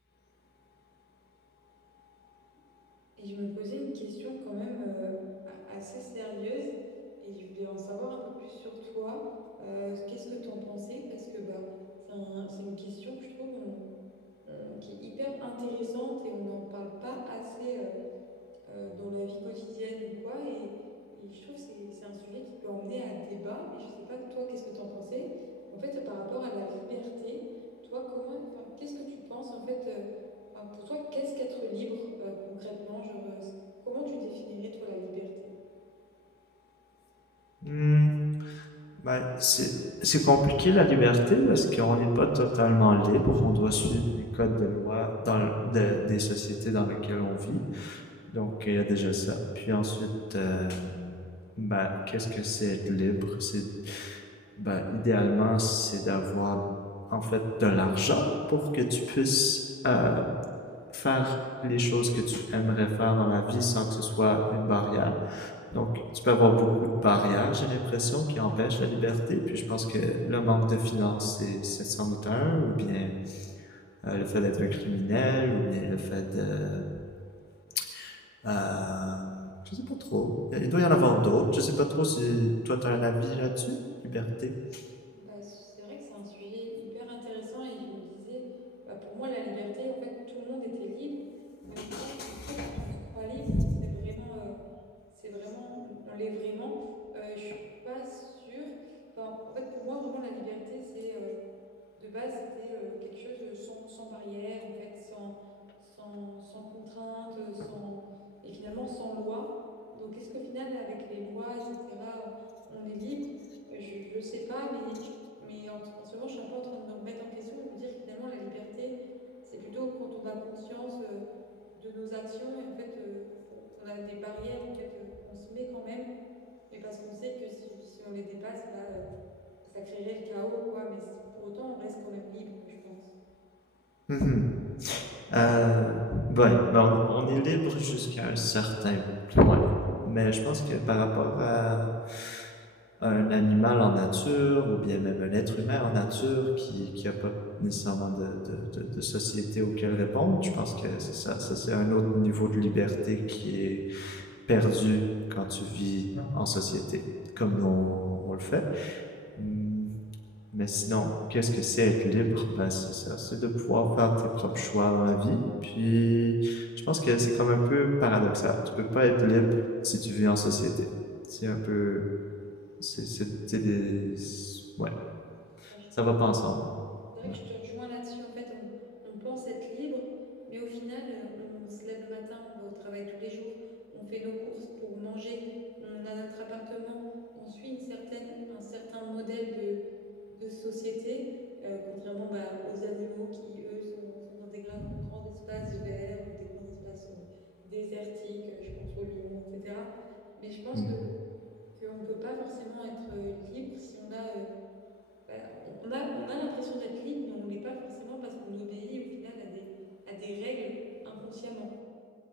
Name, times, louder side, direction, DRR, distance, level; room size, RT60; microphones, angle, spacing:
voice 1, 3.2-5.2 5.5-6.7 7.2-9.3 9.6-11.7 12.1-13.9 14.4-18.0 18.6-20.7 21.1-25.4 25.7-27.4 27.9-30.1 30.5-33.5 33.8-35.5 85.1-88.5 88.9-91.2 91.6-94.6 95.2-96.9 97.1-97.6 97.8-98.7 99.1-101.4 102.0-105.3 106.0-108.0 108.4-109.5 109.9-112.3 112.7-113.3 113.7-115.1 115.4-119.0 119.5-121.2 121.8-126.1 126.7-129.1 129.7-131.1 131.4-133.0 175.7-176.2 177.1-178.7 179.0-180.1 180.5-183.6 183.9-185.4 185.8-187.0 187.3-189.8 190.3-191.3 191.6-197.3 197.6-199.9 200.4-201.1 201.8-204.5 205.3-209.7 210.1-210.8 211.0-211.7, equal, 70° right, -1 dB, 4.2 m, -39 dB
voice 2, 37.6-38.1 38.4-38.6 39.0-39.7 40.0-48.0 48.3-51.1 51.6-54.2 54.6-56.6 57.1-59.6 59.8-60.3 60.9-61.4 61.6-65.9 66.2-76.9 77.7-83.8 84.0-84.8 91.6-92.7 93.5-93.7 134.1-134.5 134.8-139.0 139.3-139.6 140.0-142.5 143.0-147.3 147.6-155.0 155.3-157.0 157.4-159.0 159.4-159.9 160.5-169.5 169.8-170.9 171.3-172.0 172.8-174.9 175.6-176.7 177.2-177.3 194.8-194.9 195.6-195.7 200.7-200.9, left 1 dB, 50° left, 3 dB, 1.6 m, -27 dB
22.0 x 16.5 x 3.9 m, 2.3 s
head